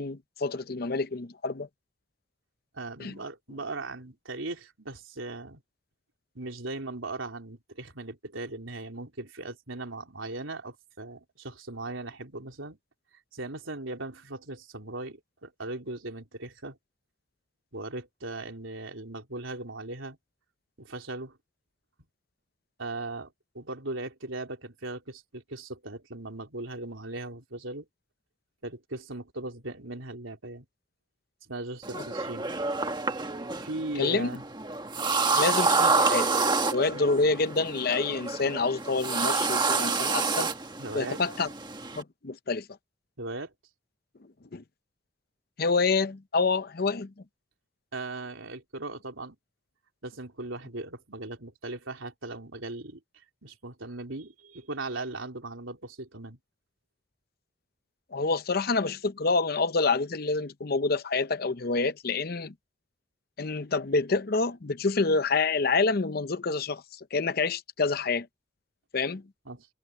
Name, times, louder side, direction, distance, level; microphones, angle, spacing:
voice 1, 0.0-1.7 3.0-3.1 31.9-32.0 34.0-34.3 35.3-36.4 36.7-40.5 40.9-41.5 41.9-42.7 44.5-44.6 45.6-47.1 58.1-62.5 63.4-68.3 68.9-69.2, left 4 dB, 50° left, 0.7 m, -27 dB
voice 2, 2.7-5.6 6.3-12.8 13.3-16.8 17.7-20.2 20.8-21.4 22.8-27.9 28.6-30.6 31.5-32.5 33.5-34.4 40.8-41.2 43.2-43.5 47.9-49.4 50.0-53.0 53.4-56.4 69.5-69.7, right 2 dB, 85° right, 3.9 m, -38 dB
sound 1, 31.8-42.0, right 4 dB, 20° right, 1.6 m, -28 dB
head